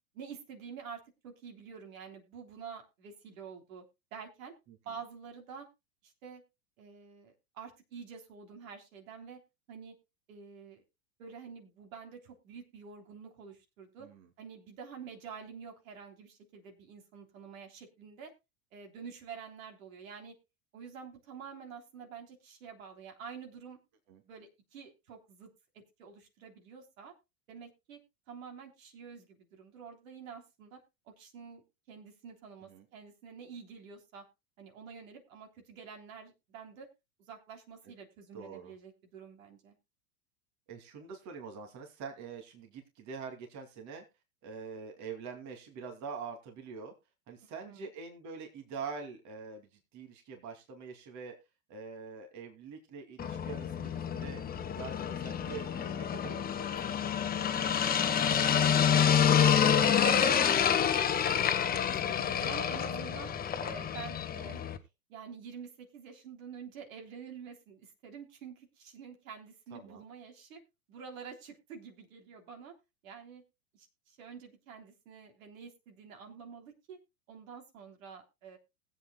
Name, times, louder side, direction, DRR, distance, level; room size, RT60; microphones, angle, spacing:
voice 1, 0.1-3.8 4.1-4.5 4.8-5.7 6.0-6.4 6.8-9.4 9.7-9.9 10.3-10.8 11.2-14.1 14.4-18.3 18.7-20.3 20.7-23.8 24.2-25.5 25.7-27.1 27.5-28.0 28.3-30.8 31.2-31.6 31.9-34.2 34.6-36.9 37.3-39.7 47.4-47.9 57.6-57.8 58.4-58.6 59.9-60.5 60.8-63.3 63.6-64.7 65.1-70.6 70.9-72.7 73.0-73.4 73.7-77.0 77.3-78.6, right 6 dB, 70° right, 3 dB, 3.3 m, -48 dB
voice 2, 38.3-38.7 40.7-44.0 44.4-46.9 47.3-49.7 49.9-51.3 51.7-56.7 62.6-62.7 69.7-70.0, right 5 dB, 40° right, 4 dB, 2.7 m, -44 dB
sound 1, 53.2-64.8, left 8 dB, 20° left, 1.2 m, -28 dB
20.5 x 8.2 x 2.3 m, 0.24 s
hypercardioid pair, 105°, 43 cm